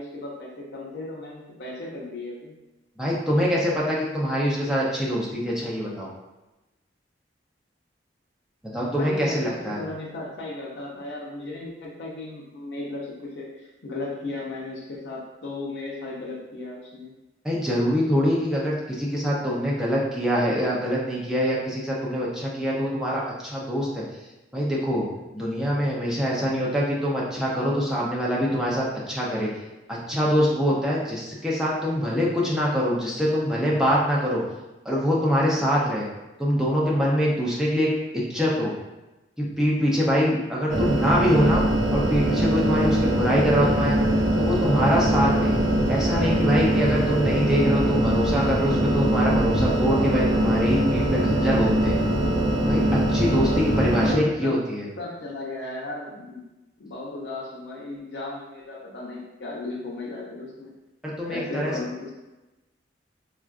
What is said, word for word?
उसके बाद पैसे कम थे तो मैंने वैसे रख दिए थे। भाई तुम्हें कैसे पता कि तुम्हारी उसके साथ अच्छी दोस्ती थी? अच्छा ये बताओ। बताओ तुम्हें भाई कैसे ऐसा लगता है? वो हमेशा अच्छा ही करता था यार, मुझे नहीं लगता कि मेरी तरफ से कुछ गलत किया मैंने उसके साथ, तो मेरे साथ गलत किया उसने। भाई जरूरी थोड़ी कि अगर किसी के साथ तुमने गलत किया है या गलत नहीं किया है या किसी के साथ तुमने अच्छा किया है तो वो तुम्हारा अच्छा दोस्त है। भाई देखो, दुनिया में हमेशा ऐसा नहीं होता कि तुम अच्छा करो तो सामने वाला भी तुम्हारे साथ अच्छा करे। अच्छा दोस्त वो होता है जिसके साथ तुम भले कुछ ना करो, जिससे तुम भले बात ना करो, और वो तुम्हारे साथ रहे। तुम दोनों के मन में एक दूसरे के लिए एक इज्जत हो कि पीठ पीछे भाई अगर तुम ना भी हो ना, और पीठ पीछे कोई तुम्हारी उसकी बुराई कर रहा हो तुम्हारे, तो वो तुम्हारा साथ दे। ऐसा नहीं कि भाई कि अगर तुम नहीं देख रहे हो, तुम भरोसा कर रहे हो उसमें, तो तुम्हारा भरोसा तोड़ के भाई तुम्हारी ही पीठ पे खंजर घोंपते हैं। भाई अच्छी दोस्ती की परिभाषा एक ये होती है। सब चला गया यार, बहुत उदास हूँ भाई, जान मेरा पता नहीं क्या कुछ हो गया फिर उसमें, पर तुम एक कैसे तरह से, रहूँ किस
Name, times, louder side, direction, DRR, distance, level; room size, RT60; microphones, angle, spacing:
voice 1, 0.0-2.5 8.9-17.1 53.8-54.6 55.0-56.5 56.8-60.7 61.3-62.1, left 2 dB, 65° left, -3 dB, 0.6 m, -35 dB
voice 2, 3.0-6.1 8.7-9.8 17.4-24.0 24.5-25.1 25.3-29.5 29.9-34.4 34.8-36.1 36.4-38.7 39.4-41.6 41.9-44.0 44.4-45.6 45.9-51.9 52.7-54.9 61.0-61.7, equal, 5° right, -6 dB, 0.5 m, -24 dB
sound 1, 40.7-54.1, right 1 dB, 65° right, 0.6 m, -22 dB
3.7 x 2.3 x 2.4 m, 1.0 s
head